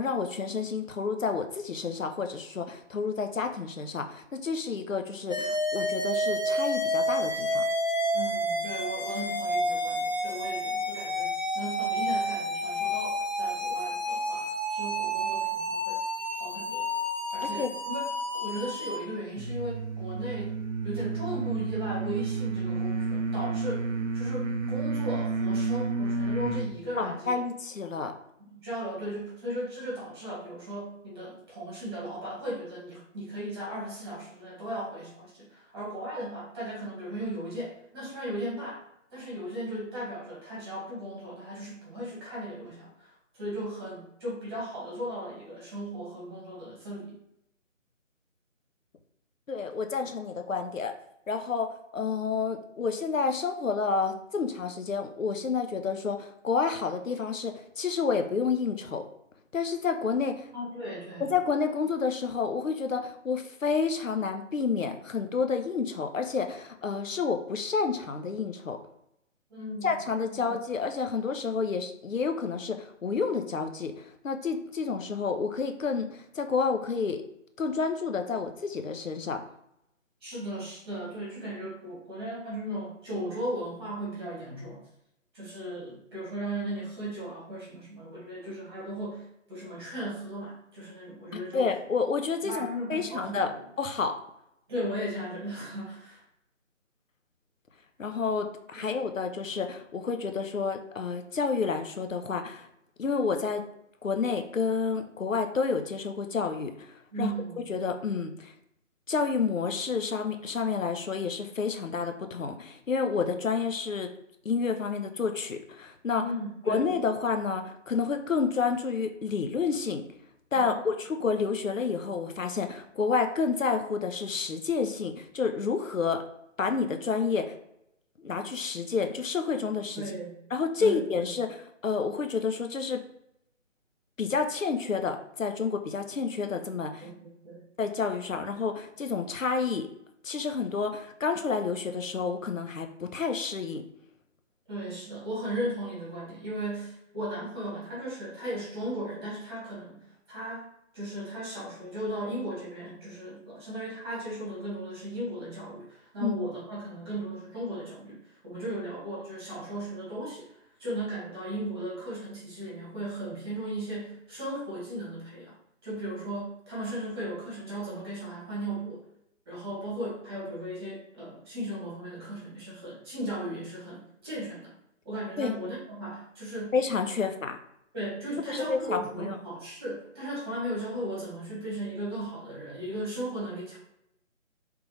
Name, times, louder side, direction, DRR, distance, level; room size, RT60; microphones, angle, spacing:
voice 1, 0.0-7.6 17.6-17.7 27.0-28.1 49.5-50.9 51.3-59.0 59.5-60.5 61.2-68.8 69.8-77.2 77.6-79.4 91.3-93.5 93.8-94.1 98.0-102.7 103.0-103.6 104.0-107.3 107.7-108.5 109.1-114.1 114.4-116.2 116.7-120.0 120.5-126.2 126.6-127.6 128.2-130.0 130.5-133.0 134.2-137.1 137.8-139.9 140.2-143.8 156.2-156.4 175.4-175.6 176.7-177.6 178.5-179.4, left 5 dB, 75° left, 6 dB, 0.7 m, -29 dB
sound 1, 5.3-19.0, equal, 35° left, 0.4 m, -30 dB
voice 2, 8.1-16.0 16.4-16.9 17.3-18.0 18.3-23.9 24.1-27.4 28.4-38.8 39.1-47.2 60.5-61.3 69.5-69.9 70.3-70.5 80.2-84.8 85.3-91.7 92.4-93.6 94.7-96.2 98.7-98.9 107.1-107.6 116.1-116.8 120.5-120.9 129.9-130.4 130.8-131.3 137.0-137.6 144.7-150.7 150.9-165.5 165.8-169.0 169.4-174.7 175.0-176.7 177.2-177.3 177.9-183.8, right 1 dB, 20° right, -6 dB, 1.4 m, -36 dB
Deep Humming Noise, 19.4-26.8, right 4 dB, 85° right, 0.6 m, -30 dB
3.4 x 3.3 x 3.1 m, 0.78 s
figure-of-eight pair, 150°, 39 cm